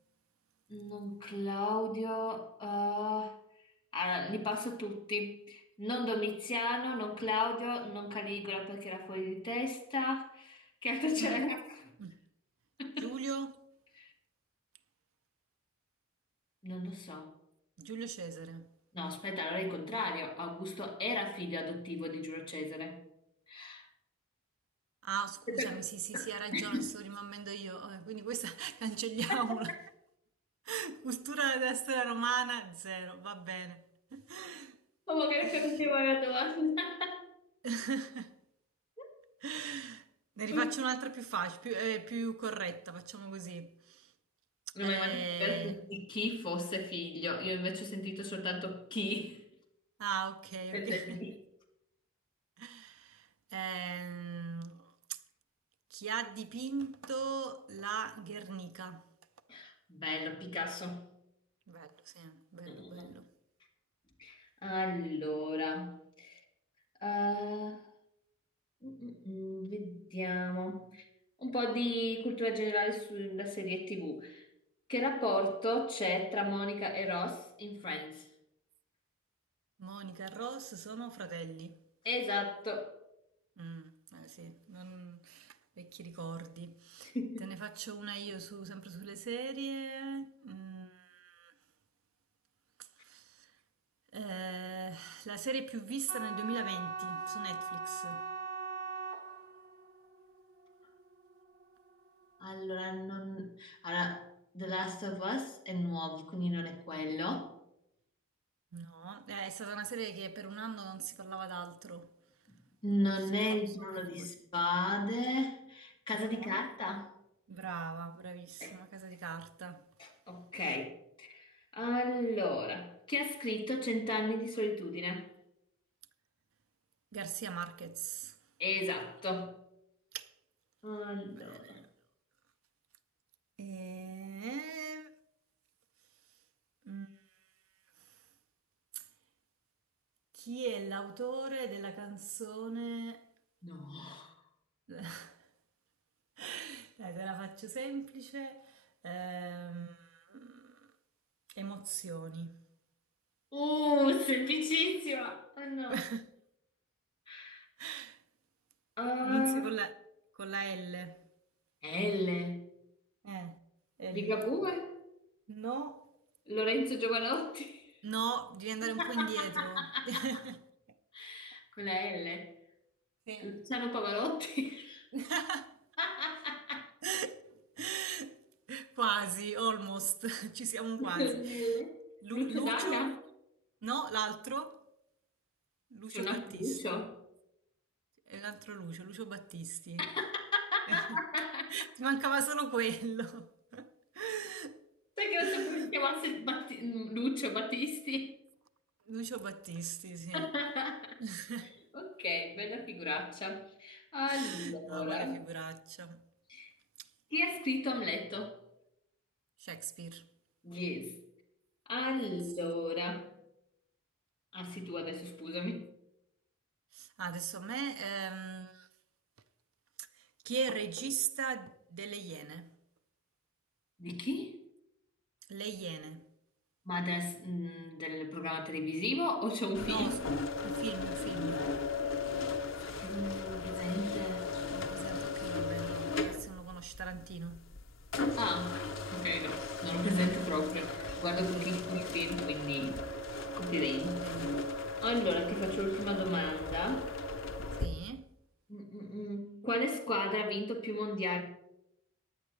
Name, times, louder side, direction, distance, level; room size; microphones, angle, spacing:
voice 1, 0.7-3.3 3.9-11.8 12.8-13.1 14.0-14.1 16.6-17.3 18.9-23.0 23.5-23.9 25.5-25.8 26.1-26.9 35.1-37.2 39.0-39.1 40.5-40.7 44.7-49.4 50.7-51.3 59.5-61.1 62.7-63.1 64.2-66.4 67.0-67.8 68.8-71.0 71.4-74.4 74.9-78.3 82.0-82.9 87.0-87.5 102.4-107.5 112.8-117.2 118.6-118.7 120.0-120.9 121.2-125.3 128.6-129.5 130.8-131.8 143.6-144.3 153.5-156.0 157.3-157.6 159.0-159.7 161.8-162.6 164.1-165.0 166.5-167.9 168.8-170.3 171.1-172.5 173.4-175.1 176.0-176.8 181.0-182.0 182.3-183.1 186.1-187.2 190.0-191.7 195.2-198.3 200.3-201.1 201.9-205.4 206.5-206.7 207.3-208.5 210.6-211.1 211.9-213.3 214.5-215.9 224.0-224.6 226.8-230.1 232.8-234.5 238.4-243.0 243.6-244.4 245.0-247.1 248.7-251.4, left 2 dB, 25° left, 1.6 m, -35 dB
voice 2, 13.0-13.6 17.8-18.7 25.0-29.7 30.7-34.8 35.4-35.8 37.6-38.3 39.4-40.1 40.4-44.1 44.8-45.8 50.0-51.2 52.6-55.2 55.9-59.1 61.7-63.3 79.8-81.8 83.6-91.5 93.1-93.5 94.1-98.2 108.7-112.1 113.5-114.3 116.3-116.6 117.5-119.9 127.1-128.3 130.1-130.3 131.3-131.9 133.6-135.1 136.8-137.1 138.9-139.0 140.3-143.2 144.9-145.4 146.4-150.9 151.5-152.5 155.9-156.2 157.8-158.2 159.2-159.9 160.4-161.2 163.2-163.6 164.0-164.5 165.5-166.1 168.0-170.6 173.3-173.6 175.1-175.7 177.0-177.4 177.8-178.4 178.7-181.7 182.2-183.1 183.8-184.8 185.9-187.0 188.3-190.1 190.9-191.2 191.7-194.8 195.4-195.9 199.1-200.5 201.2-201.8 204.3-206.2 207.0-207.1 209.6-210.2 212.2-212.3 216.9-218.9 220.0-222.7 225.5-226.2 229.8-230.2 230.6-231.7 234.7-237.7 240.7-240.9 241.3-242.1 244.0-244.5 247.8-248.3, right 6 dB, 80° right, 0.6 m, -39 dB
Hesa Fredrik, 96.1-102.2, right 5 dB, 45° right, 1.0 m, -41 dB
sound 1, 229.7-247.9, left 3 dB, 65° left, 0.8 m, -37 dB
15.5 x 10.5 x 3.2 m
head